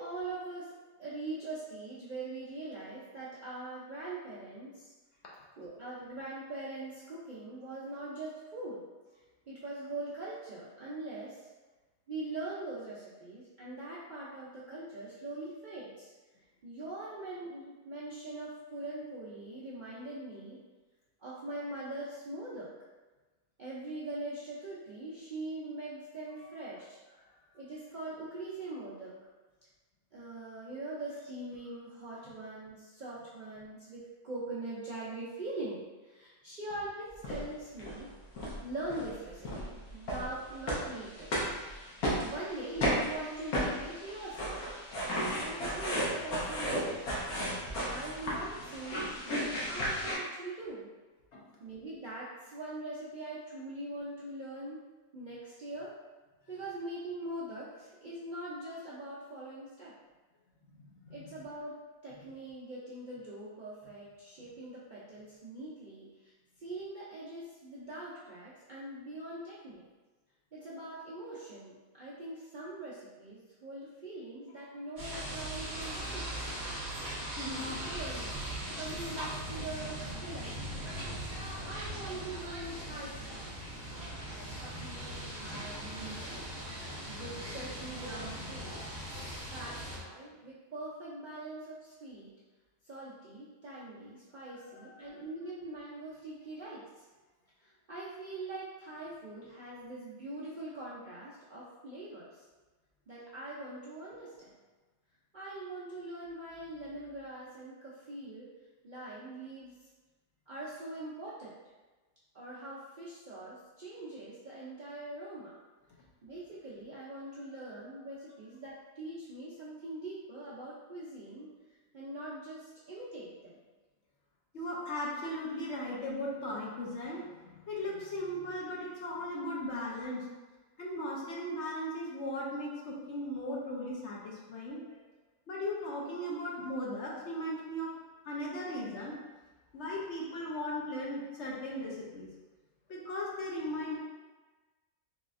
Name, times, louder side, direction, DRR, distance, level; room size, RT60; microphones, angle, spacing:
voice 1, 0.0-4.9 5.6-8.8 9.5-11.5 12.1-16.1 16.6-20.6 21.2-22.7 23.6-27.0 27.5-29.2 30.1-38.1 38.6-41.3 42.2-44.6 45.3-47.2 47.9-50.9 51.6-54.8 55.1-55.9 56.5-60.0 61.1-66.3 66.6-69.8 70.5-76.4 77.6-78.4 78.7-80.8 81.6-83.6 84.3-86.5 87.1-88.8 89.5-92.3 92.8-96.8 97.6-102.3 103.1-104.5 105.3-108.5 108.8-109.7 110.5-111.6 112.3-115.5 116.2-121.5 121.9-123.6 134.9-135.0 138.9-139.0 143.8-143.9, right 2 dB, 55° right, -9 dB, 0.5 m, -42 dB
sound 1, 37.2-37.4 37.8-38.1 38.3-38.6 38.9-39.1 39.4-50.1, equal, 85° left, 1.4 m, -34 dB
voice 2, 47.5-48.1 51.3-51.4 60.7-61.5 77.4-77.8 94.5-95.1 124.5-130.3 130.8-134.8 135.5-137.9 138.2-139.1 139.7-142.3 142.9-144.0, left 1 dB, 60° left, -3 dB, 0.8 m, -38 dB
sound 2, 75.0-90.0, right 1 dB, 20° right, 1.2 m, -40 dB
4.0 x 3.1 x 2.4 m, 1.2 s
omnidirectional pair, 1.5 m